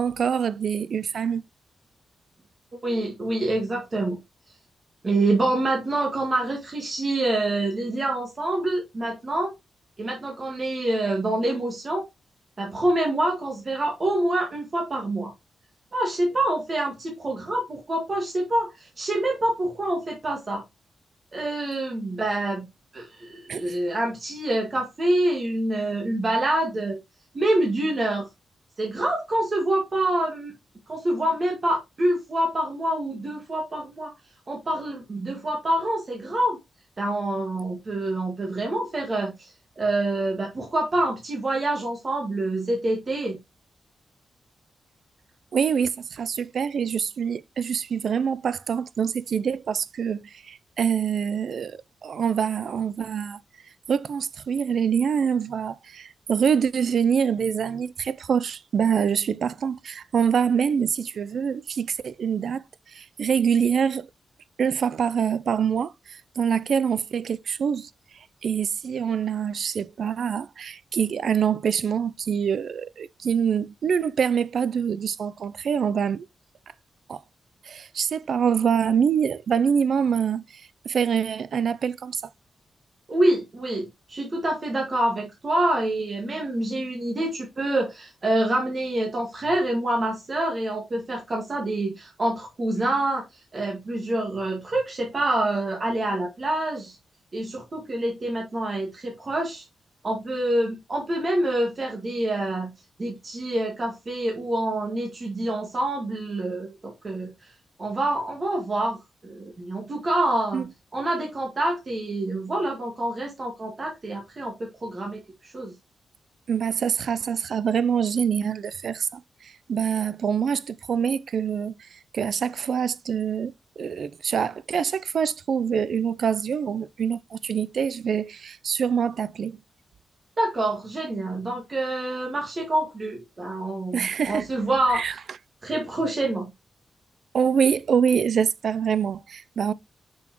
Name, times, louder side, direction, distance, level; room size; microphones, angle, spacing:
voice 1, 0.0-1.4 23.5-23.7 45.5-53.4 53.9-62.6 62.9-64.1 64.6-67.9 68.4-76.3 77.1-77.2 77.7-82.2 110.5-110.6 116.5-119.2 119.7-121.7 122.1-129.6 133.9-134.5 134.9-135.1 137.3-139.7, right 7 dB, 60° right, 0.4 m, -25 dB
voice 2, 2.8-4.2 5.0-9.5 10.0-12.0 12.6-15.3 15.9-20.6 21.3-22.7 22.9-27.0 27.3-28.3 28.8-30.5 30.9-34.1 34.5-36.6 37.0-39.5 39.8-43.4 83.1-93.2 93.5-97.0 97.3-99.6 100.0-102.7 103.0-107.3 107.8-115.7 130.4-135.2 135.6-136.5, right 1 dB, 30° right, 1.7 m, -26 dB
7.2 x 6.2 x 3.0 m
wide cardioid pair, 165°, 0 cm